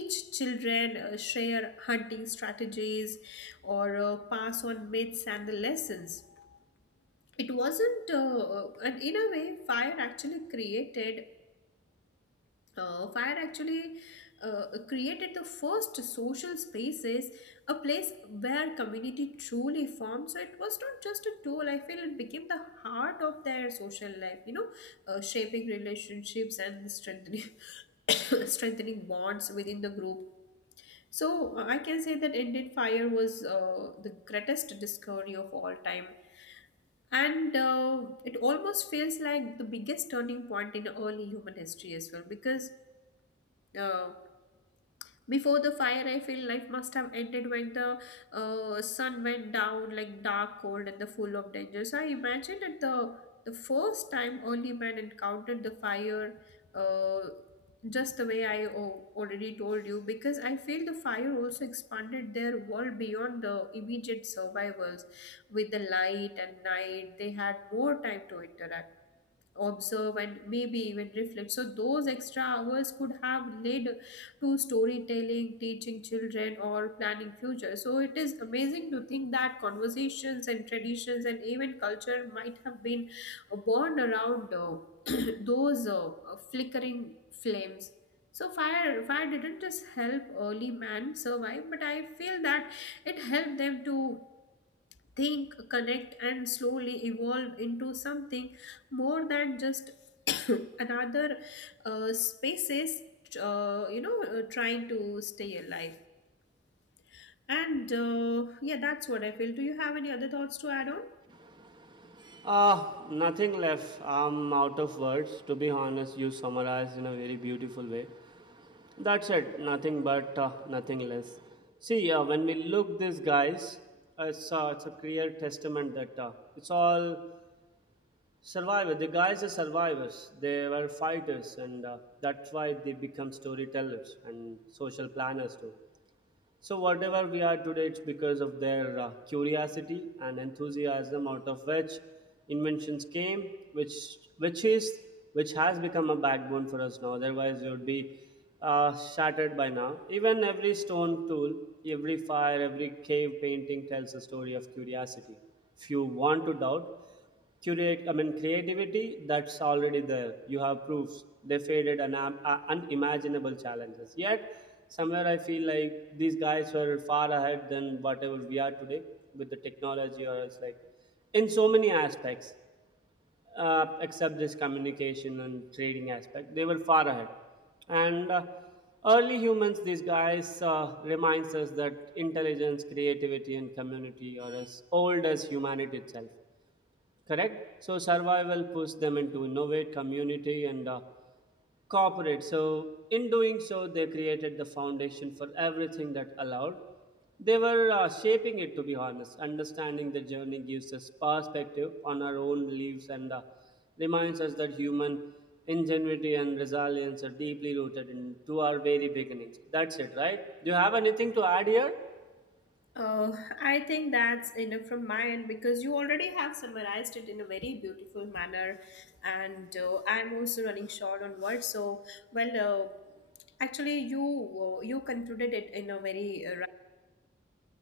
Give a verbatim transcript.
teach children, uh, share hunting strategies, or uh, pass on myths and the lessons. It wasn't, uh, and in a way, fire actually created uh, fire actually uh, created the first social spaces, a place where community truly formed. So it was not just a tool. I feel it became the heart of their social life. You know, uh, shaping relationships and strengthening strengthening bonds within the group. So uh, I can say that Indian Fire was uh, the greatest discovery of all time, and uh, it almost feels like the biggest turning point in early human history as well, because uh, before the fire, I feel life must have ended when the uh, sun went down, like dark, cold, and the full of danger. So I imagine that the the first time early man encountered the fire, uh, just the way I o- already told you, because I feel the fire also expanded their world beyond the immediate survivals. With the light and night, they had more time to interact, observe, and maybe even reflect. So those extra hours could have led to storytelling, teaching children, or planning future. So it is amazing to think that conversations and traditions and even culture might have been uh, born around uh, those uh, flickering flames. So fire fire didn't just help early man survive, but I feel that it helped them to think, connect, and slowly evolve into something more than just another uh, species, uh, you know, uh, trying to stay alive. And uh, yeah, that's what I feel. Do you have any other thoughts to add on? Uh, nothing left. I'm out of words. To be honest, you summarized in a very beautiful way. That's it. Nothing but uh, nothing less. See, uh, when we look these guys, it's, uh, it's a clear testament that uh, it's all survivor. The guys are survivors. They were fighters, and uh, that's why they become storytellers and social planners too. So whatever we are today, it's because of their uh, curiosity and enthusiasm, out of which inventions came, which which is which has become a backbone for us now. Otherwise, we would be uh, shattered by now. Even every stone tool, every fire, every cave painting tells a story of curiosity. If you want to doubt, curate, I mean creativity, that's already there. You have proofs. They faded un- uh, unimaginable challenges. Yet somewhere I feel like these guys were far ahead than whatever we are today with the technology, or else like in so many aspects, uh, except this communication and trading aspect, they were far ahead. And uh, early humans, these guys, uh, reminds us that intelligence, creativity, and community are as old as humanity itself. Correct. So survival pushed them into innovate, community, and uh, cooperate. So in doing so, they created the foundation for everything that allowed. They were uh, shaping it. To be honest, understanding the journey gives us perspective on our own lives, and uh, reminds us that human ingenuity and resilience are deeply rooted into our very beginnings. That's it, right? Do you have anything to add here? Uh, I think that's enough from my end because you already have summarized it in a very beautiful manner, and uh, I'm also running short on words. So, well, uh, actually, you uh, you concluded it in a very uh,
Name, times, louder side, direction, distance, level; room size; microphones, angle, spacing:
voice 1, 0.0-6.6 7.4-11.3 12.8-30.3 30.8-36.7 37.1-42.7 43.7-44.2 45.0-53.2 53.5-56.4 56.7-57.5 57.8-68.9 69.6-87.2 87.4-87.9 88.3-94.2 95.2-99.9 100.3-103.0 103.3-106.0 107.1-111.1 212.9-223.0 223.6-226.7, left 3 dB, 65° left, 0.8 m, -33 dB
voice 2, 111.6-121.4 121.8-123.8 124.2-124.8 125.0-126.3 126.6-127.2 128.5-134.0 134.2-135.7 136.6-142.0 142.5-144.9 145.3-148.1 148.6-151.6 151.8-155.1 155.8-156.9 157.6-164.4 165.0-169.0 169.3-170.7 171.3-172.5 173.5-177.3 177.9-178.5 179.0-186.3 187.3-187.6 187.9-191.0 191.9-196.8 197.4-203.4 204.0-205.2 205.7-211.9, right 2 dB, 25° right, 1.1 m, -30 dB
28.5 x 21.5 x 9.6 m
head